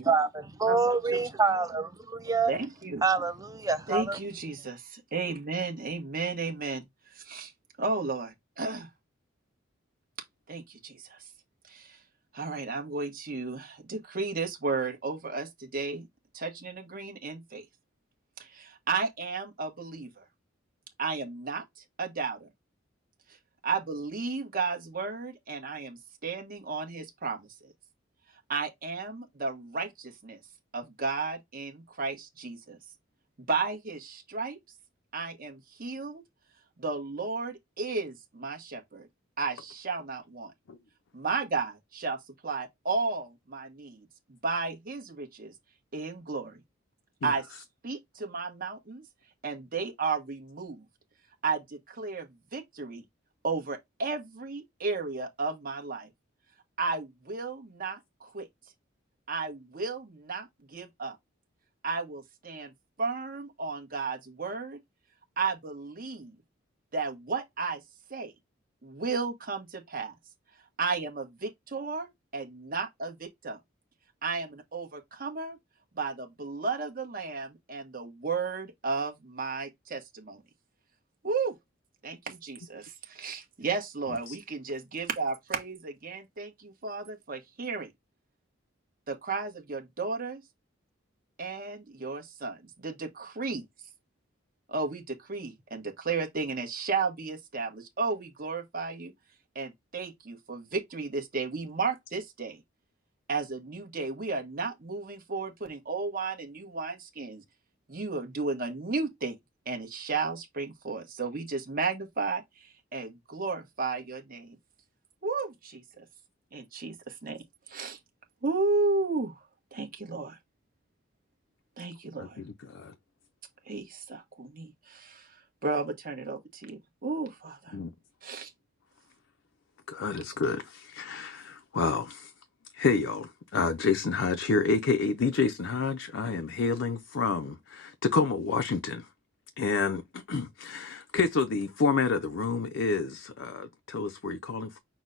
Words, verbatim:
Glory, hallelujah. Thank you. Hallelujah. Thank you, Jesus. Amen, amen, amen. Oh, Lord. Thank you, Jesus. All right, I'm going to decree this word over us today, touching and agreeing in faith. I am a believer. I am not a doubter. I believe God's word, and I am standing on his promises. I am the righteousness of God in Christ Jesus. By his stripes, I am healed. The Lord is my shepherd. I shall not want. My God shall supply all my needs by his riches in glory. Yes. I speak to my mountains, and they are removed. I declare victory over every area of my life. I will not quit. I will not give up. I will stand firm on God's word. I believe that what I say will come to pass. I am a victor and not a victim. I am an overcomer by the blood of the Lamb and the word of my testimony. Woo! Thank you, Jesus. Yes, Lord, we can just give God praise again. Thank you, Father, for hearing the cries of your daughters and your sons, the decrees. Oh, we decree and declare a thing, and it shall be established. Oh, we glorify you and thank you for victory this day. We mark this day as a new day. We are not moving forward, putting old wine in new wineskins. You are doing a new thing, and it shall spring forth. So we just magnify and glorify your name. Woo, Jesus. In Jesus' name. Woo. Thank you, Lord. Thank you, Lord. Thank you, God. Hey, Sakuni. Bro, I'm going to turn it over to you. Ooh, Father. Mm. God is good. Wow. Hey, y'all. Uh, Jason Hodge here, a k a. The Jason Hodge. I am hailing from Tacoma, Washington. And, okay, so the format of the room is, uh, tell us where you're calling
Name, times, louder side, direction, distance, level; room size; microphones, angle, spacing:
voice 1, 0.6-1.8 2.3-2.5 3.0-4.2, right 4 dB, 20° right, 0.5 m, -25 dB
voice 2, 2.5-3.0 3.9-6.8 7.1-7.5 7.8-8.9 10.5-11.2 11.7-12.0 12.3-16.1 16.3-17.6 18.4-20.2 21.0-21.6 22.0-22.5 23.6-27.5 28.5-30.4 30.7-32.8 33.5-34.6 35.1-36.2 36.8-39.0 39.4-40.5 41.1-44.0 44.4-45.5 45.9-46.6 47.2-47.5 47.8-49.0 49.4-50.8 51.4-53.0 53.4-56.1 56.8-58.5 59.3-61.2 61.8-62.7 63.0-64.8 65.4-66.3 66.9-67.8 68.1-68.3 68.8-70.1 70.8-73.6 74.2-75.6 75.9-80.4 81.2-81.5 82.0-87.9 89.1-90.4 91.4-93.6 94.7-99.1 99.5-102.6 103.3-107.4 107.9-109.3 109.7-114.6 115.2-116.0 116.5-117.4 117.7-118.0 118.4-119.4 119.7-120.4 121.8-122.4 123.7-125.3 125.6-127.8 128.2-128.5, right 4 dB, 50° right, 1.1 m, -33 dB
voice 3, 122.2-122.9 127.7-127.9 129.9-132.3 132.7-139.1 139.6-144.8, left 4 dB, 65° left, 0.5 m, -29 dB
6.1 x 2.2 x 3.8 m
head